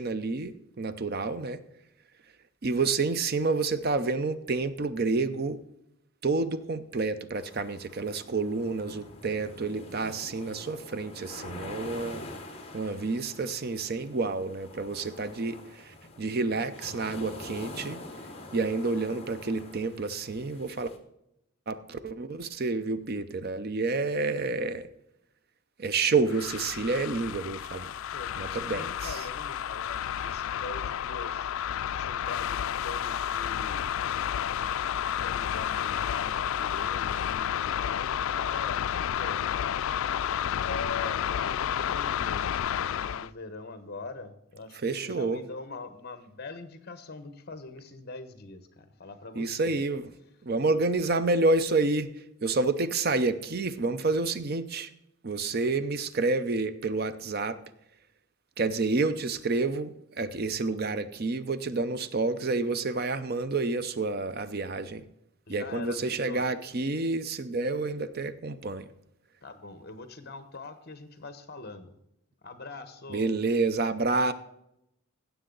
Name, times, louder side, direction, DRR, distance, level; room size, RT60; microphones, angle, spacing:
voice 1, 0.0-1.6 2.6-5.6 6.2-12.3 12.7-18.0 18.5-20.9 21.7-24.9 25.8-27.9 28.3-29.2 44.8-45.4 49.4-50.0 50.4-52.1 52.4-54.9 55.2-57.6 58.6-65.1 65.5-68.9 73.1-74.3, right 3 dB, 45° right, 13 dB, 0.5 m, -29 dB
sound 1, 7.4-21.0, left 2 dB, 25° left, 1.2 m, -45 dB
sound 2, 26.3-43.3, left 9 dB, 65° left, 0.3 m, -31 dB
voice 2, 28.1-31.5 32.0-33.9 34.4-39.4 40.5-49.7 65.5-66.4 69.4-71.9 72.4-73.3, left 3 dB, 45° left, 10 dB, 1.0 m, -43 dB
16.5 x 6.9 x 3.9 m, 0.81 s
head